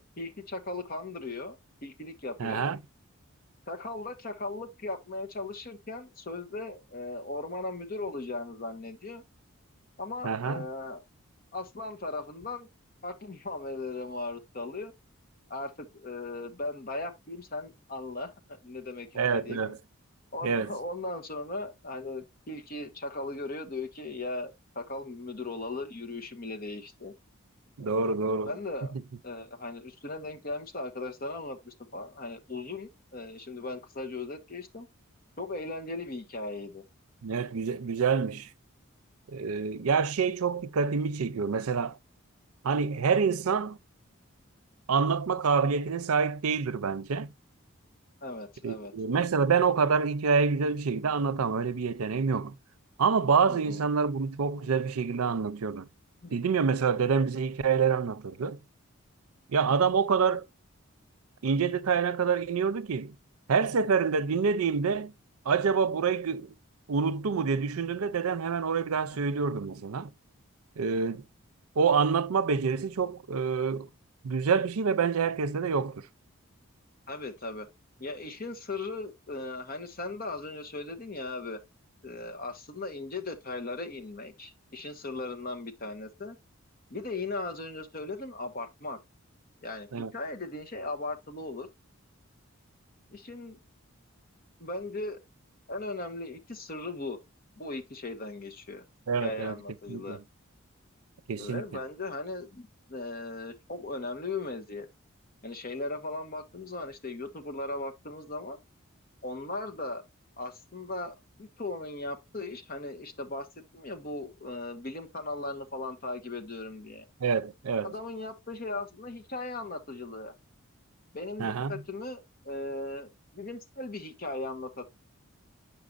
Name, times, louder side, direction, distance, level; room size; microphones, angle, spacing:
voice 1, 0.0-1.6 1.8-2.7 3.7-9.2 10.0-11.0 11.5-12.7 13.0-14.9 15.5-19.8 20.3-27.1 27.8-28.0 28.4-28.9 29.2-34.9 35.4-36.8 48.2-48.9 53.5-53.9 56.2-56.4 77.1-77.7 78.0-81.6 82.0-86.4 86.9-89.0 89.6-91.7 93.1-93.6 94.6-95.2 95.7-97.2 97.6-98.8 99.2-100.2 101.4-104.9 105.4-108.6 109.2-110.0 110.4-113.5 113.7-117.0 117.8-120.3 121.1-124.8, left 2 dB, 40° left, 1.0 m, -38 dB
voice 2, 2.4-2.8 10.2-10.6 19.2-19.8 20.4-20.8 27.8-28.5 37.2-38.5 39.3-42.0 42.6-43.8 44.9-47.3 48.6-52.5 53.0-55.9 56.3-58.6 59.5-60.4 61.4-63.2 63.5-65.1 65.5-66.6 66.9-70.1 70.8-71.2 71.8-73.9 74.2-76.0 89.9-90.1 99.1-99.6 99.9-100.2 101.3-101.6 117.2-117.9 121.4-121.7, right 5 dB, 90° right, 0.5 m, -27 dB
8.4 x 5.7 x 2.4 m
head